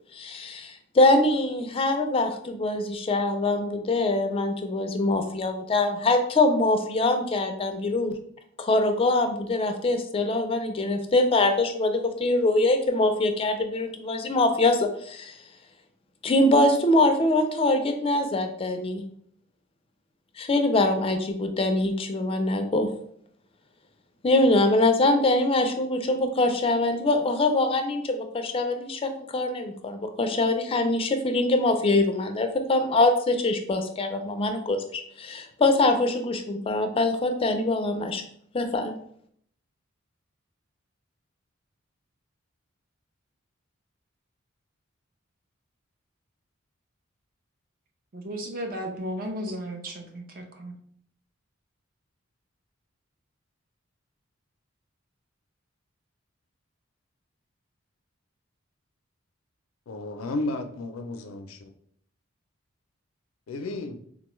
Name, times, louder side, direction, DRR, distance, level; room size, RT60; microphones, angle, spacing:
voice 1, 0.1-8.1 8.6-15.3 16.2-19.0 20.4-22.9 24.2-38.2 38.5-38.9, left 2 dB, 25° left, 5 dB, 0.4 m, -23 dB
voice 2, 48.1-50.8, equal, 45° right, 3 dB, 0.6 m, -34 dB
voice 3, 59.9-61.7 63.5-64.0, left 2 dB, 90° left, 7 dB, 0.5 m, -33 dB
3.8 x 2.2 x 3.0 m, 0.65 s
head